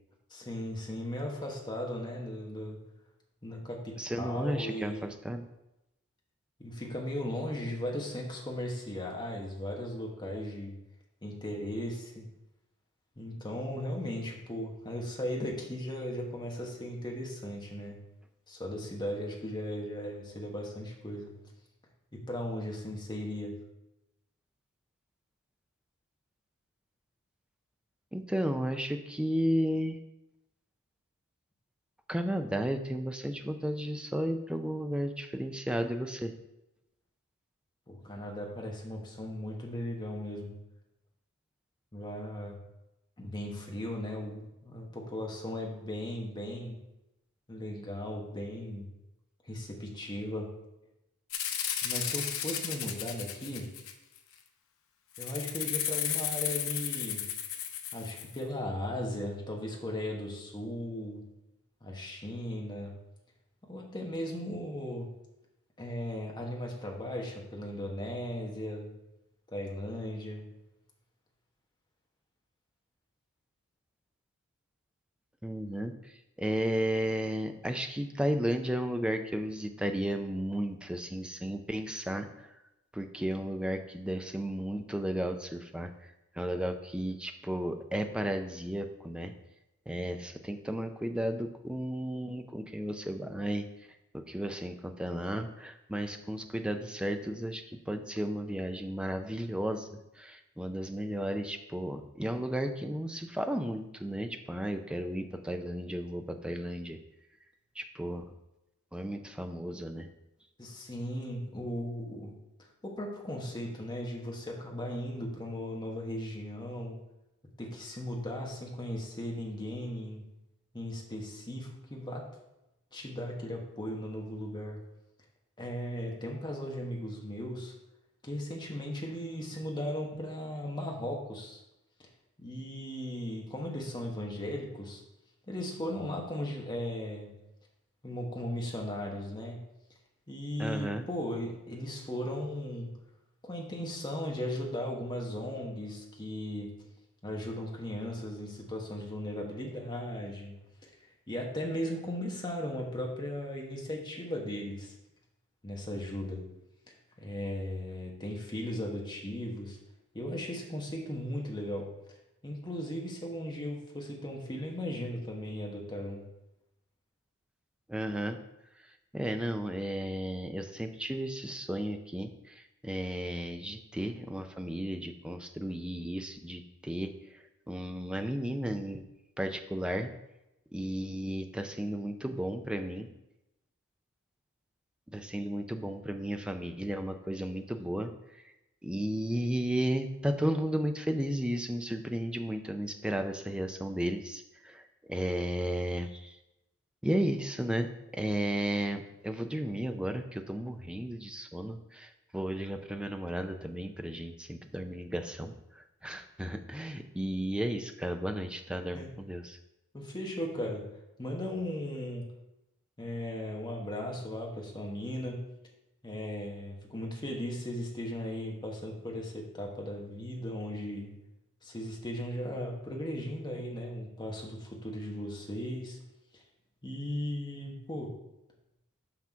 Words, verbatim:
Sim, sim, meio afastado, né, do, do- da Você não capital acha que é e, afastado? e fica meio longe de vários centros comerciais, vários locais de interesse. Então, realmente, pô, aí eu sair daqui já, já começa a ser interessante, né? Só da cidade acho que já, já é- seria bastante coisa. E pra onde assim você iria? Então, acho que o Canadá eu tenho bastante vontade de só ir para algum lugar diferenciado. E você? O Canadá parece uma opção muito legal mesmo. Lá bem frio, né? O- a população é bem, bem legal, bem receptiva. Mas se eu fosse me mudar daqui, eu acho que eu iria para alguma área ali, acho que pela Ásia, talvez Coreia do Sul, a China, ou até mesmo é, ali mais para baixo, pela Indonésia, Tailândia. Uhum. É, acho que Tailândia é um lugar que eu visitaria muito, assim, sem pensar, porque é um lugar que deve ser muito legal de surfar. É um lugar que, tipo, é paradisíaco, né? É, só tem que tomar cuidado com, com quem você vai, o que você encontra lá, mas com os cuidados certos, acho que pode ser uma viagem maravilhosa, uma das melhores, tipo, e é um lugar que não se fala muito, né? Tipo, ah, eu quero ir pra Tailândia, eu vou pra Tailândia. Tipo, não é muito famoso, né? Sim, o, o próprio conceito, né, de você acabar indo para uma nova região, ter que se mudar sem conhecer ninguém em, em específico que vá te dar aquele apoio no novo lugar. É, tem um casal de amigos meus que recentemente eles se mudaram para Marrocos e como eles são evangélicos, eles foram lá como, de- é, como como missionários, né? E, Aham. pô, e- eles foram com a intenção de ajudar algumas O N Gs que ajudam crianças em situações de vulnerabilidade e até mesmo começaram a própria iniciativa deles nessa ajuda. É, tem filhos adotivos e eu acho esse conceito muito legal. Inclusive, se algum dia eu fosse ter um filho, eu imagino também em adotar um. Aham. É, não, é, eu sempre tive esse sonho aqui, é, de ter uma família, de construir isso, de ter uma menina em particular, e tá sendo muito bom pra mim, tá sendo muito bom pra minha família, é uma coisa muito boa, e tá todo mundo muito feliz, e isso me surpreende muito, eu não esperava essa reação deles. É, e é isso, né? É, eu vou dormir agora, que eu tô morrendo de sono. Vou ligar pra minha namorada também, pra gente sempre dormir em ligação. E é isso, cara. Boa noite, tá? Dorme com Deus. Fechou, cara. Manda um, é, um abraço lá para sua mina. É, fico muito feliz que vocês estejam aí passando por essa etapa da vida, onde vocês estejam já progredindo aí, né? Um passo do futuro de vocês. E, pô,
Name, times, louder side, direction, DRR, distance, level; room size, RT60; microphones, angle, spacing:
voice 1, 0.3-2.8 3.4-5.2 6.6-10.8 11.2-12.3 13.2-18.0 18.5-21.4 22.1-23.6 37.9-40.6 41.9-42.6 43.2-46.8 47.5-48.9 49.4-50.5 51.7-53.7 55.2-57.3 57.9-61.3 61.8-63.0 63.7-65.1 65.8-68.9 69.5-70.5 110.6-117.0 117.6-120.3 120.7-122.3 122.9-124.8 125.6-127.7 128.2-131.6 132.0-132.1 132.4-135.0 135.5-137.3 138.0-139.6 140.3-142.9 143.4-146.7 147.2-150.6 150.8-150.9 151.3-155.0 155.6-156.5 157.2-159.8 160.1-161.9 162.4-166.3 208.9-209.1 209.9-210.9 211.2-212.3 213.0-215.4 216.0-221.1 221.6-226.0 226.3-226.4 226.8-228.1, left 1 dB, 20° left, 0 dB, 1.2 m, -37 dB
voice 2, 4.0-5.5 28.1-30.0 32.1-36.4 75.4-76.1 76.4-82.5 82.9-85.9 86.3-89.3 89.9-93.7 94.3-107.0 107.8-108.3 108.9-110.1 140.6-141.1 167.9-168.4 169.1-177.1 177.7-179.0 179.4-180.1 180.7-183.1 185.1-188.4 188.8-194.8 195.1-196.4 197.0-209.6, equal, 5° right, 6 dB, 0.4 m, -34 dB
Rattle (instrument), 51.3-54.2 55.2-58.4, left 9 dB, 65° left, 0.7 m, -34 dB
6.0 x 5.8 x 4.5 m, 0.91 s
head